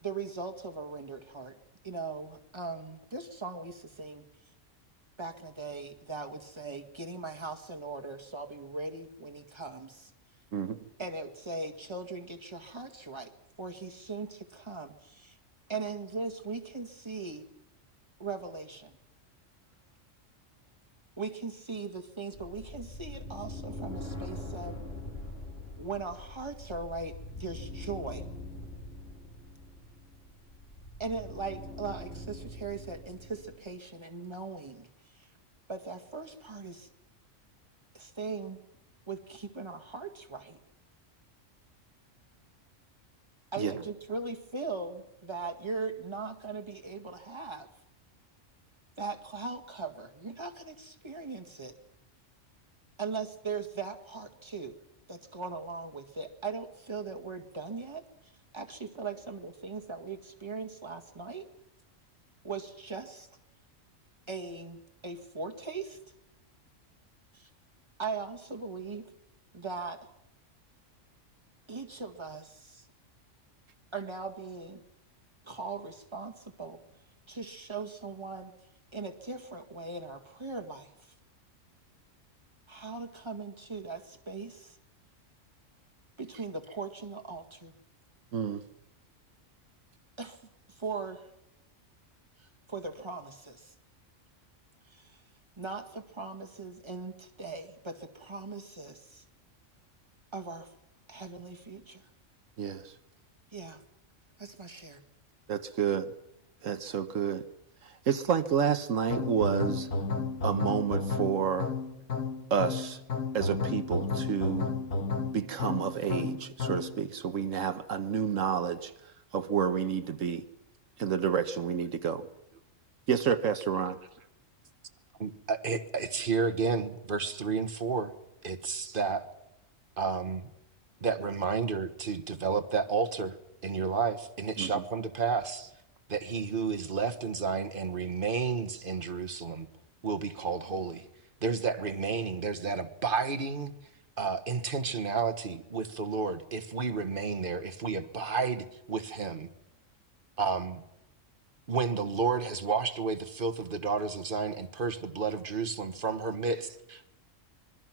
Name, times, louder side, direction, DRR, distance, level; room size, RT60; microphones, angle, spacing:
voice 1, 0.0-1.6 1.8-4.2 5.2-10.1 11.0-13.3 13.6-15.4 15.7-17.5 18.2-19.0 21.2-24.8 25.8-28.3 31.0-34.9 35.1-35.3 35.7-36.9 37.9-38.6 39.1-40.6 43.5-47.7 49.0-51.7 53.0-54.7 55.1-61.5 62.4-63.3 64.3-66.0 67.3-67.5 68.0-69.1 69.5-70.0 71.7-72.9 73.9-74.8 75.4-76.8 77.3-78.5 78.9-81.1 82.7-84.8 86.2-87.7 90.2-90.4 90.7-91.3 92.4-93.7 94.9-95.2 95.6-99.2 100.3-100.7 101.1-102.0 103.5-103.8 104.4-105.0, right 4 dB, 20° right, 3 dB, 2.0 m, -39 dB
sound 1, 22.3-33.6, left 1 dB, 50° left, 3.2 m, -43 dB
voice 2, 88.3-88.6 102.6-102.9 105.5-106.1 106.6-107.4 107.8-109.9 110.4-111.7 112.5-113.0 113.3-114.7 115.3-118.9 119.3-120.4 121.0-122.3 123.1-124.0 134.6-134.8, right 7 dB, 80° right, 9 dB, 1.4 m, -29 dB
sound 2, 109.1-117.0, left 4 dB, 85° left, 1.8 m, -32 dB
voice 3, 125.2-128.1 128.4-129.3 130.0-130.4 131.0-133.3 133.6-135.7 136.1-139.7 140.0-141.0 141.4-143.7 144.2-149.5 150.4-150.8 151.7-157.1, right 5 dB, 45° right, 9 dB, 1.5 m, -31 dB
25.5 x 22.0 x 6.0 m, 0.86 s
omnidirectional pair, 1.3 m